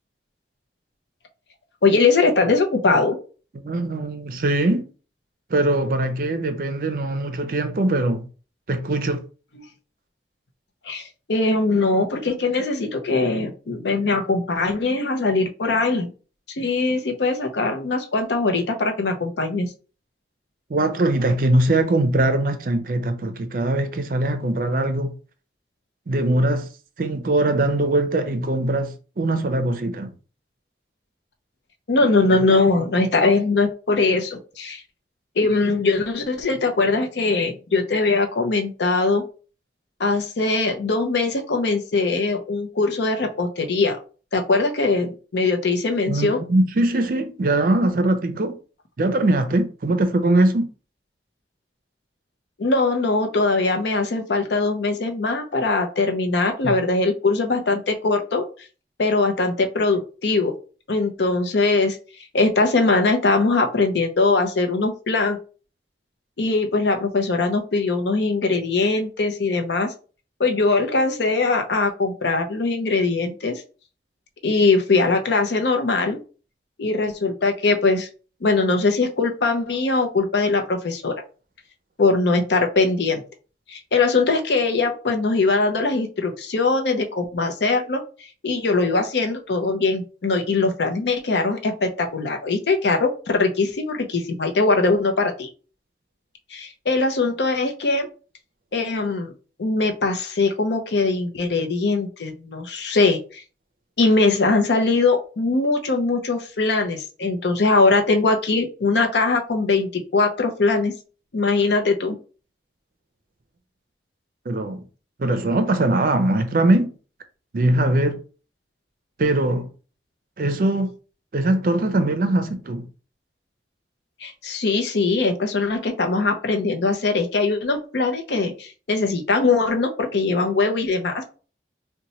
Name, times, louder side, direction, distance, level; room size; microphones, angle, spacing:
voice 1, 1.8-3.2 10.8-16.1 16.6-19.7 31.9-34.8 35.4-39.3 40.0-44.0 44.3-46.4 52.6-58.4 59.0-60.5 60.9-62.0 62.3-65.4 66.4-69.9 70.4-73.6 74.4-76.2 76.8-78.1 78.4-81.1 82.0-83.2 83.7-88.0 88.4-95.5 96.5-98.1 98.7-99.3 99.6-103.4 104.0-110.9 111.3-112.2 124.2-131.2, left 3 dB, 80° left, 0.6 m, -21 dB
voice 2, 3.6-4.9 5.5-8.3 8.7-9.2 20.7-25.1 26.1-26.7 27.0-30.1 46.0-48.5 49.0-50.7 56.6-56.7 114.5-114.8 115.2-116.9 117.5-118.2 119.2-119.7 120.4-120.9 121.3-122.9, right 2 dB, 50° right, 0.4 m, -21 dB
2.9 x 2.2 x 4.0 m
head